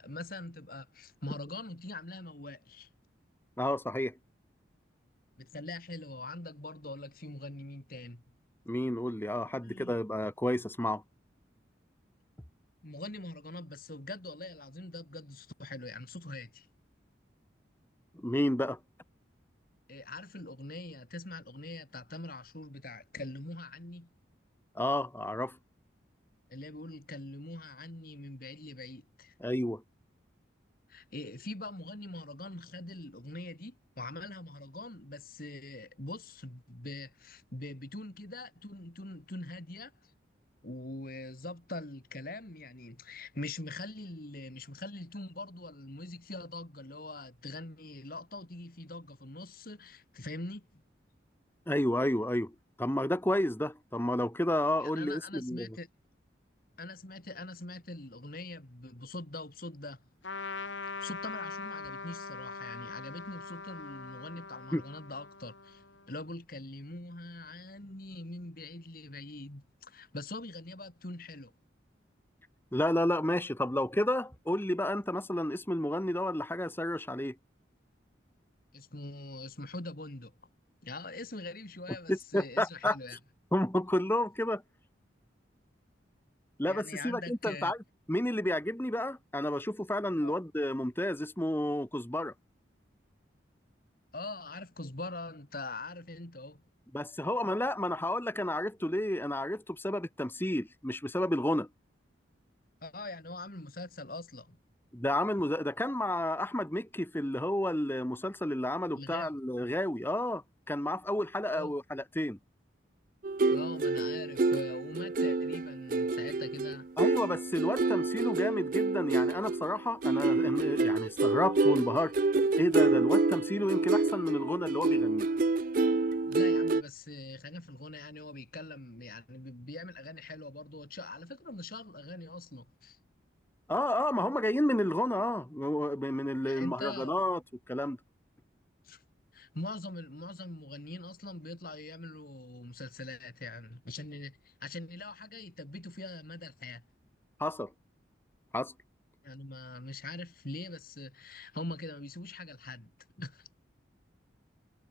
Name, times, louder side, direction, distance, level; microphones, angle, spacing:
voice 1, 0.0-2.9 5.4-8.2 9.6-10.0 12.8-16.7 19.9-24.1 26.5-29.3 30.9-40.1 40.6-50.8 54.8-55.9 56.8-60.0 61.0-71.5 78.7-80.3 80.8-83.2 86.7-87.7 90.2-90.3 94.1-96.6 102.8-104.6 108.9-109.4 111.5-111.7 113.5-116.9 126.3-133.0 136.4-137.2 138.8-139.0 139.3-146.8 149.2-152.9 153.2-153.5, left 2 dB, 50° left, 2.6 m, -43 dB
voice 2, 3.6-4.1 8.7-11.0 18.1-18.8 24.7-25.6 29.4-29.8 51.7-52.5 52.8-55.7 64.7-64.8 72.7-77.3 82.1-83.0 83.5-84.6 86.6-87.8 88.1-92.3 96.9-101.7 104.9-112.4 117.0-122.1 122.6-125.3 133.7-137.4 137.7-138.0 147.4-147.7 148.5-148.7, left 1 dB, 10° left, 1.5 m, -31 dB
Trumpet, 60.2-66.1, left 4 dB, 75° left, 7.1 m, -42 dB
Ukulele short chorded melody, 113.2-126.8, right 3 dB, 45° right, 0.5 m, -28 dB
head